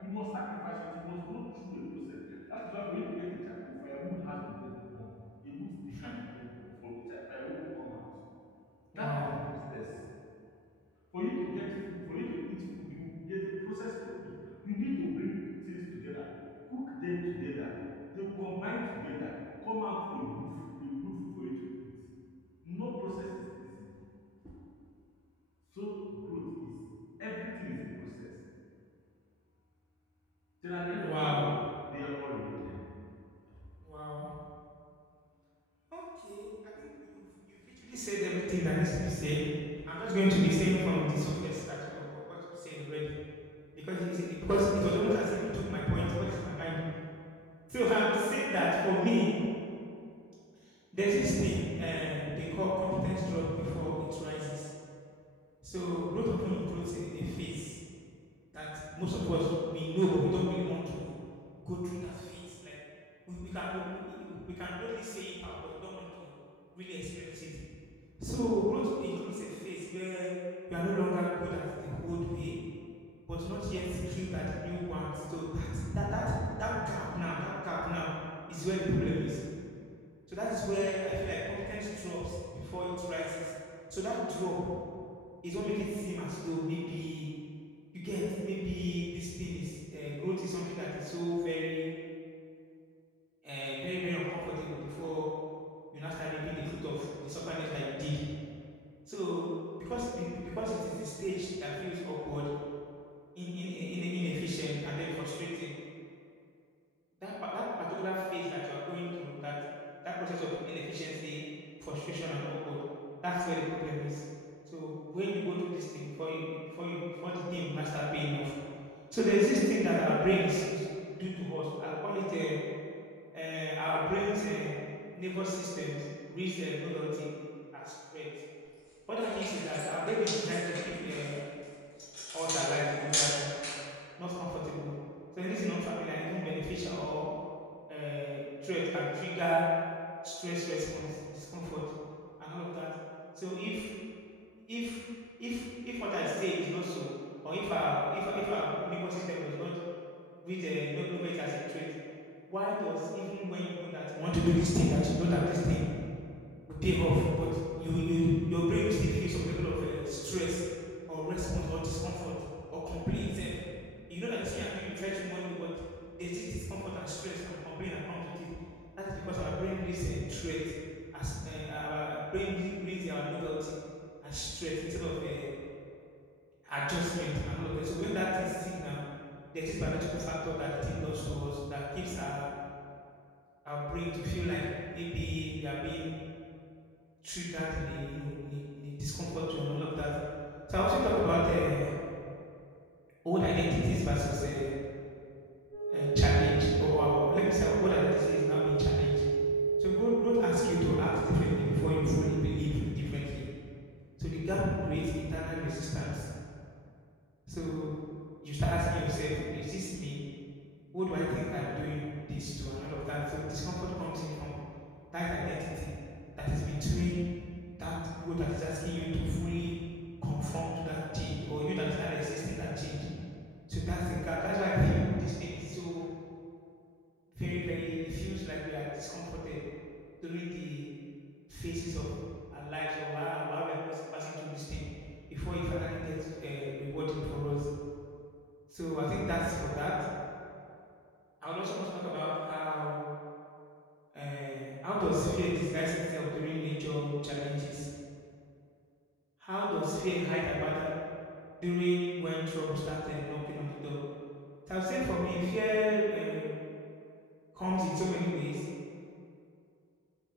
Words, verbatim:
You must sacrifice it. You must go through a process. That's why when you get a child, firewood has to get born. It must be happening for the child. Firewood will come out. That's the process. For you to get food, for you to eat food, you get a process to eat. You need to bring things together, cook them together, they combine together, come out a good food, a good food for you to eat. No process is easy. So growth is, everything is a process. Generally, wow. They are all related. Wow. Okay, I think you, you literally said everything that needs to be said. I'm just going to be saying from the surface that of what you said already. Because it's, because it was almost as if you took my point, what is my mind? So I have to say that for me, there's this thing uh, they call competence drop before it rises. So growth often includes a, a phase that most of us we know, but we don't really want to go through that phase. Like we, we can we, we can only say it out, but we don't want to really experience it. So growth includes a phase where we are no longer good at the old way, but not yet skilled at the new one. So that that that, that gap now, that gap now is where the problem is. So that is where I feel like competence drops before it rises. So that drop is what makes it seem as though maybe you get maybe this thing is uh, growth is something that is so very uh, very very uncomfortable before you not start reaping the fruit of the suffering that you did. So because because it is a stage that feels awkward, in, in, in, inefficient and then frustrating, that, that particular phase that you are going through, that that process of inefficiency, frustration and awkward, that's where the problem is. So when you go through this thing before you before you before the thing will start paying off. So there's this thing that our brains do to us. I call it uh, uh, our brains uh, nervous systems reach their loyalty as threat. What that means is that our brain is trying to keep uh, us alive, not comfortable. So this is not something that is beneficial or uh, threat can trigger stress response, discomfort, and all of that. So if If if if what I say is not so, or if our if if our nervous system does not reach the no it as a trait, why does even when you know that you want to do this thing, that you know that this thing will pay off, but you, you your brain will still feel some level of uh, stress or response or discomfort or complaint? You know that this thing you try to money, but there's this discomfort and stress and complaint and come with it. That is because our brain reads a trait as uh, our brain reads our novelty and stress instead of uh, adjustment and all of that. So when that is signal, there's this biological factor that it does to us that gives our our brain to feel like maybe we are being triggered in a, in a, in a discomfort and all of that. So I also talk about uh, old identities versus uh, uh, challenge, or, or let me say old identities is now being challenged. So God, God asks you to act differently before you fully believe differently. So the gap creates internal resistance. So you start asking yourself, is this me? What do I think I'm doing this to? And all of that. So discomfort comes in from that identity that is between that God that is asking you to fully conform to that change, or you that is not resisting that change. So that's the gap. That's why I feel this thing is so very, very, it feels like we are discomforted during the phases of our lives, or how, how we are passing through this thing before it finally gets uh, rewarding for us. So I think that's for that. I would also want to talk about how uh, how does fear disguise itself during major challenges? How does fear hide about during when trouble starts knocking on the door? So I've said for me, fear uh, comes in so many ways.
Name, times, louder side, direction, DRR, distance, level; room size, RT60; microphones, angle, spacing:
voice 1, 0.0-5.1 5.4-8.1 9.0-9.4 9.7-10.0 11.1-14.4 14.6-15.4 15.6-16.3 16.7-17.8 18.1-21.9 22.6-23.9 25.7-26.7 27.2-28.3 30.6-31.6 31.9-32.8, left 1 dB, 85° left, -5 dB, 0.6 m, -39 dB
voice 2, 8.9-9.3 31.0-31.5 33.8-34.3 35.9-37.2 37.5-39.4 39.9-43.1 43.8-46.8 47.7-49.3 50.9-54.7 55.6-57.8 58.5-61.1 61.7-62.7 63.3-66.3 66.8-67.5 68.2-70.3 70.7-72.6 73.3-76.3 76.6-78.1 78.5-79.4 80.3-83.5 83.9-84.7 85.4-87.3 87.9-91.9 93.4-95.3 95.9-98.2 99.1-99.5 99.8-102.4 103.4-105.7 107.2-109.5 110.0-111.4 111.8-112.8 113.2-114.2 114.7-118.5 119.1-122.6 123.3-124.8 125.1-127.3 127.7-127.8 128.1-128.3 129.1-131.4 132.3-133.5 134.2-134.9 135.4-137.3 137.9-139.7 140.2-141.8 142.4-142.9 143.4-143.9 144.7-145.0 145.4-147.1 147.4-149.7 150.4-151.9 152.5-155.8 156.8-157.5 157.8-160.6 161.1-162.3 162.7-163.6 164.1-165.7 166.2-168.5 169.0-170.6 171.1-173.7 174.2-175.5 176.6-179.0 179.5-182.5 183.6-186.1 187.2-190.1 190.7-191.9 193.2-194.7 195.9-199.2 199.8-203.5 204.2-206.3 207.5-208.0 208.4-210.2 210.9-214.6 215.1-215.9 216.4-217.3 217.8-219.7 220.2-223.1 223.7-226.1 227.3-229.6 230.2-230.9 231.5-232.1 232.5-234.8 235.3-237.7 238.7-239.9 241.4-243.0 244.1-247.9 249.4-250.9 251.6-254.0 254.7-256.6 257.5-258.6, equal, 5° right, -10 dB, 0.4 m, -33 dB
sound 1, 128.8-128.9 129.2-134.0, left 1 dB, 50° left, 0.8 m, -37 dB
sound 2, 195.7-202.3, right 5 dB, 20° left, 0.9 m, -30 dB
3.1 x 2.6 x 2.9 m, 2.4 s
head